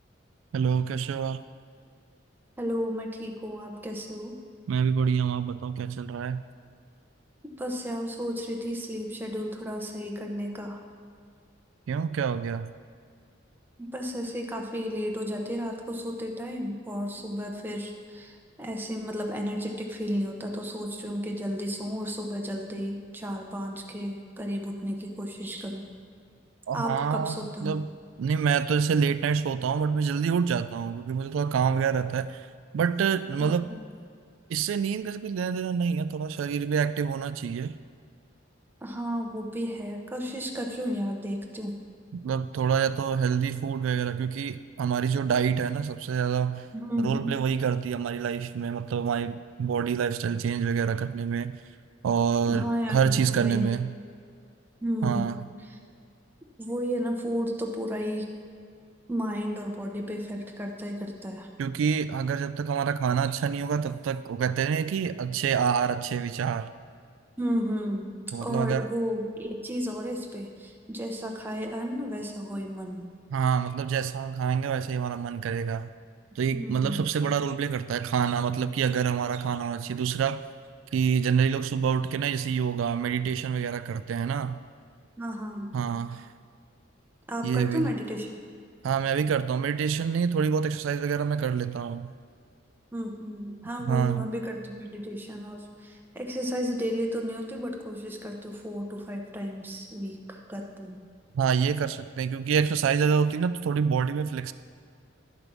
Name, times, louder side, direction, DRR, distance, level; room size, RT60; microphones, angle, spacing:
voice 1, 0.5-1.4 4.7-6.4 11.9-12.7 26.7-27.9 28.2-32.5 32.7-33.7 34.5-37.7 42.1-46.7 47.0-51.6 52.0-54.0 55.0-55.5 61.6-66.7 68.3-68.9 73.3-75.9 76.4-80.4 80.9-84.6 85.7-86.3 87.4-87.9 88.8-92.1 93.8-94.3 101.3-104.5, right 6 dB, 85° right, 13 dB, 0.3 m, -27 dB
voice 2, 2.6-4.4 7.6-10.8 13.8-25.9 26.7-27.7 33.4-33.8 38.8-41.8 46.7-47.4 52.5-53.7 54.8-55.4 55.7-55.8 56.6-58.3 59.1-61.5 67.4-73.1 76.5-77.1 85.2-85.7 87.3-88.3 92.9-101.0, equal, 10° right, 1 dB, 0.8 m, -33 dB
10.5 x 5.1 x 6.1 m, 2.2 s
head